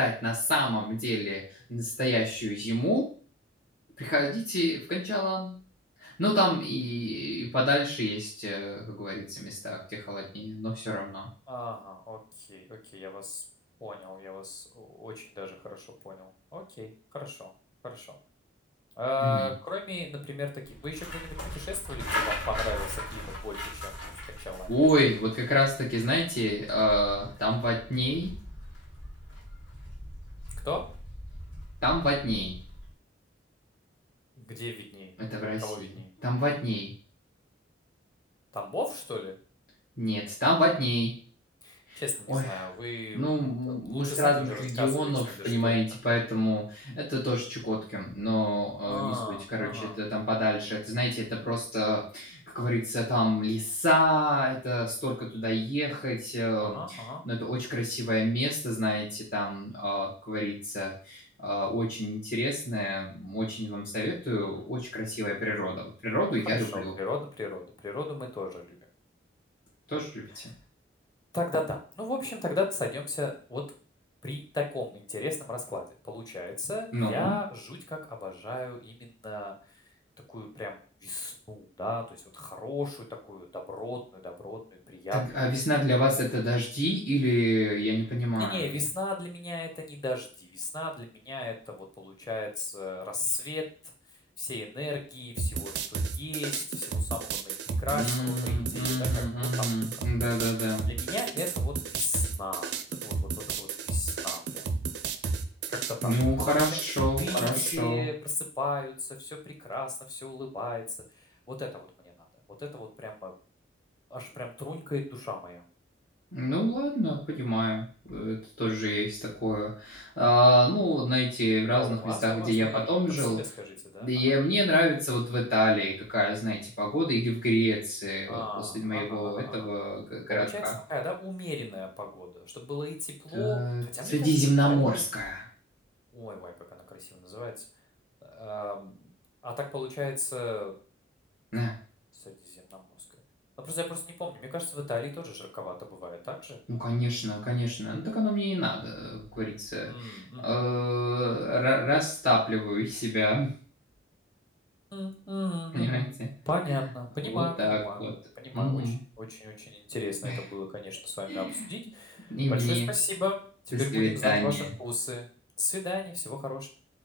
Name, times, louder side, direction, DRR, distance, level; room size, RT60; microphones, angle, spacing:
voice 1, 0.0-1.4 1.7-3.1 4.0-5.5 6.0-11.3 19.2-19.5 24.7-28.3 31.8-32.6 35.3-35.9 36.2-36.9 40.0-41.2 41.9-42.0 42.3-42.6 43.1-66.9 69.9-70.4 76.9-77.4 85.1-88.7 97.9-100.9 106.0-108.1 116.3-123.4 124.0-130.7 133.3-135.5 141.5-141.7 146.7-153.5 155.7-156.3 157.3-158.1 158.5-159.0 160.2-160.4 161.3-161.7 162.3-162.9 163.7-164.7, equal, 50° left, -6 dB, 1.3 m, -28 dB
voice 2, 11.5-13.4 13.8-17.5 17.8-18.2 19.0-23.9 24.2-24.7 30.6-30.8 34.4-35.1 35.4-36.1 38.5-39.3 41.6-45.7 46.1-46.2 48.8-50.0 56.6-57.2 64.4-64.6 66.5-68.8 70.3-70.5 71.3-73.7 74.2-79.5 80.3-84.6 84.9-85.5 88.4-93.7 94.4-99.7 100.9-104.6 105.7-106.1 106.5-110.8 111.2-111.9 112.2-112.3 112.6-113.3 114.1-115.6 121.7-124.4 128.3-129.7 130.3-130.6 130.9-135.0 136.1-137.6 138.3-139.1 139.4-140.7 142.2-142.9 143.6-146.6 149.9-150.7 154.9-156.1 156.5-158.0 158.4-163.4 163.8-165.3 165.6-166.7, left 2 dB, 20° left, 2 dB, 0.8 m, -36 dB
sound 1, 20.7-32.9, left 1 dB, 70° left, 2.1 m, -39 dB
sound 2, 95.4-107.7, right 4 dB, 65° right, 0.4 m, -32 dB
4.6 x 2.3 x 4.3 m, 0.41 s
head